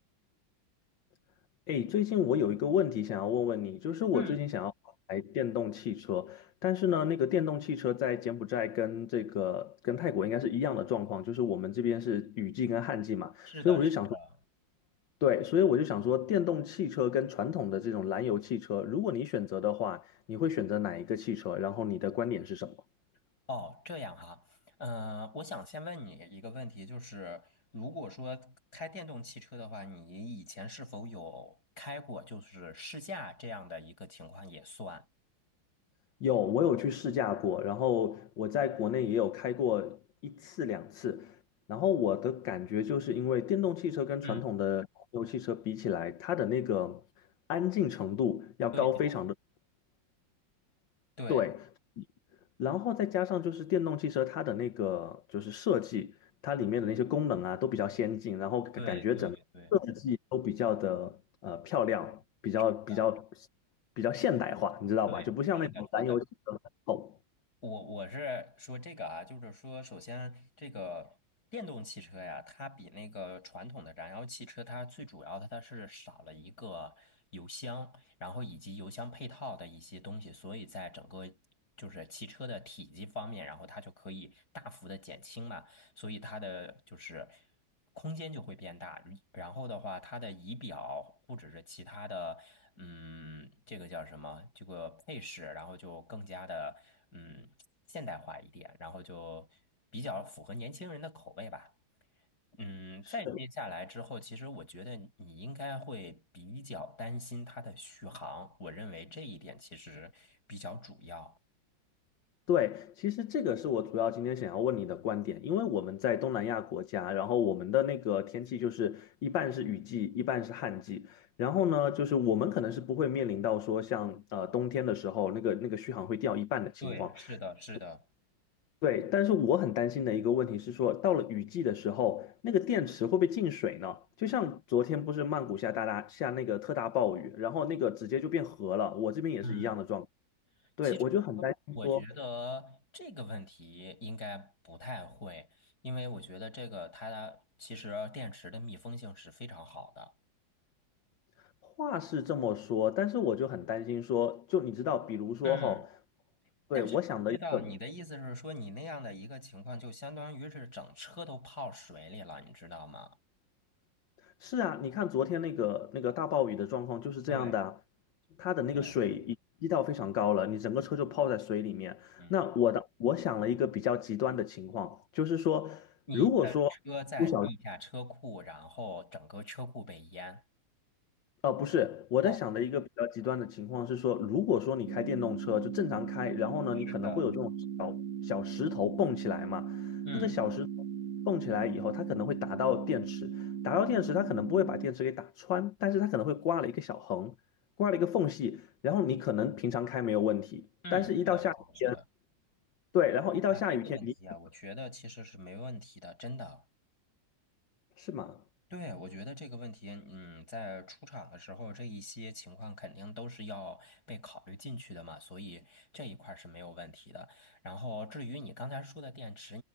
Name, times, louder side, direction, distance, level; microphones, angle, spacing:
voice 1, 1.7-4.7 5.1-14.1 15.2-22.8 36.2-41.4 41.7-44.9 45.1-47.0 47.5-49.3 51.3-51.6 52.0-52.1 52.6-56.1 56.4-59.4 59.7-63.5 64.0-66.6 66.9-67.1 103.0-103.4 112.5-127.1 128.8-140.1 140.8-142.0 151.6-155.8 156.7-157.7 164.4-167.7 168.4-169.4 169.6-176.7 177.2-177.5 181.4-187.5 187.8-190.7 191.3-197.3 197.8-200.7 200.9-202.0 202.9-204.1 208.0-208.4, left 9 dB, 75° left, 1.8 m, -31 dB
voice 2, 13.5-14.3 23.5-35.1 44.2-44.5 48.7-49.1 51.2-51.5 58.8-59.7 62.9-63.0 65.1-65.3 65.6-66.2 67.6-71.2 71.5-81.4 81.8-87.4 88.0-97.5 97.9-99.5 99.9-101.7 102.5-111.3 126.8-128.0 139.4-139.8 140.8-141.0 141.8-150.1 155.4-155.8 156.7-157.0 157.3-163.2 167.3-167.5 168.7-169.0 172.2-172.4 176.1-176.6 176.9-180.4 182.3-182.4 186.8-187.3 190.1-190.4 200.8-201.5 201.8-202.0 203.5-206.6 208.7-219.6, left 2 dB, 55° left, 8.7 m, -42 dB
sound 1, 184.9-194.9, right 9 dB, 60° right, 1.5 m, -38 dB
omnidirectional pair, 2.1 m